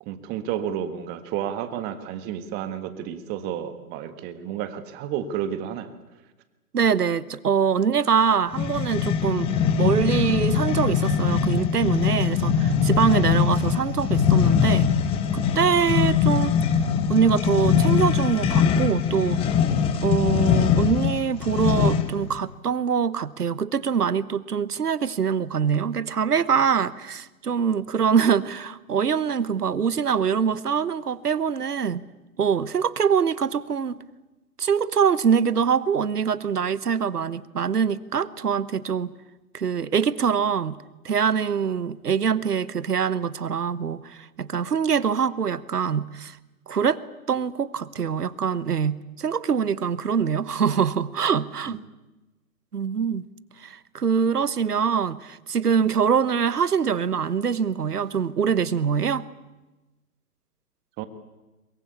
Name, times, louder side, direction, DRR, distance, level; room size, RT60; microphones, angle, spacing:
voice 1, 0.0-5.9 51.7-51.8 61.0-61.1, right 9 dB, 20° right, 11 dB, 1.6 m, -31 dB
voice 2, 6.7-9.5 9.8-14.9 15.3-16.5 17.1-19.6 20.0-32.0 32.4-34.0 34.6-39.1 39.5-40.8 41.0-46.4 46.7-47.0 47.3-51.8 52.7-53.3 53.6-59.3, right 7 dB, 80° right, 18 dB, 1.2 m, -24 dB
sound 1, 8.5-22.2, left 7 dB, 10° left, 0.9 m, -22 dB
22.5 x 22.0 x 8.4 m, 1.1 s
hypercardioid pair, 135°, 46 cm